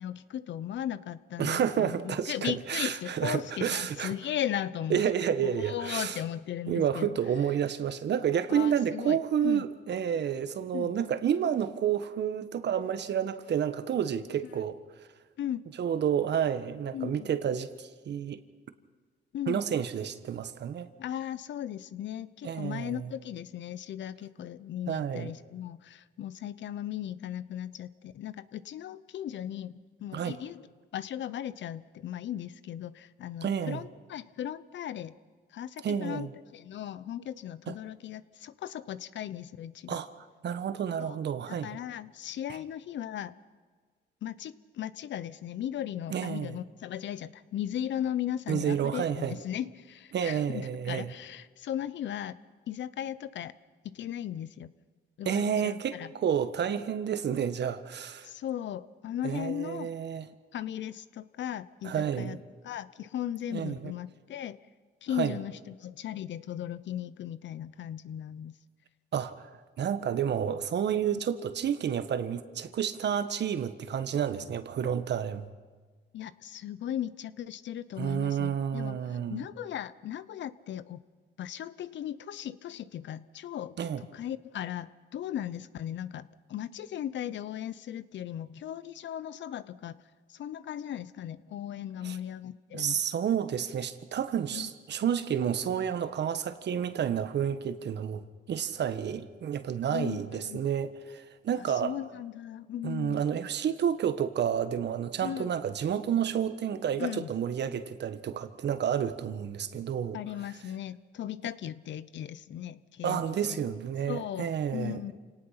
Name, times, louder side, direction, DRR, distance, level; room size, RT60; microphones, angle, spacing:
voice 1, 0.0-5.1 5.6-7.1 8.5-9.6 10.7-10.9 15.4-15.6 16.9-17.3 19.3-19.6 21.0-30.6 30.9-35.1 35.5-36.3 36.5-40.0 41.0-41.2 41.5-43.3 44.2-52.4 52.7-53.5 53.9-54.7 55.2-56.1 58.2-59.9 60.5-62.4 62.6-64.6 65.0-68.5 71.1-71.2 74.4-74.5 76.1-81.0 81.4-83.8 84.1-90.0 90.3-93.0 94.5-94.7 99.9-100.6 101.5-103.2 105.2-105.5 107.0-107.3 110.1-113.6 114.1-115.1, left 11 dB, 65° left, 16 dB, 0.8 m, -37 dB
voice 2, 1.4-4.1 4.9-6.2 6.7-14.8 15.8-18.4 19.5-20.9 22.4-23.1 24.9-25.3 30.1-30.4 33.4-33.8 35.8-36.3 37.7-37.8 39.9-40.1 40.4-41.8 46.1-46.6 48.5-49.4 50.1-51.1 55.2-58.3 59.2-60.3 61.8-62.4 63.5-63.9 65.1-65.4 69.1-69.5 69.8-75.5 78.0-79.4 83.8-84.0 92.0-92.2 92.7-98.2 98.5-101.9 102.8-110.2 113.0-115.0, right 8 dB, 60° right, 11 dB, 1.4 m, -30 dB
27.5 x 18.5 x 5.8 m, 1.5 s
cardioid pair, 90°, 20 cm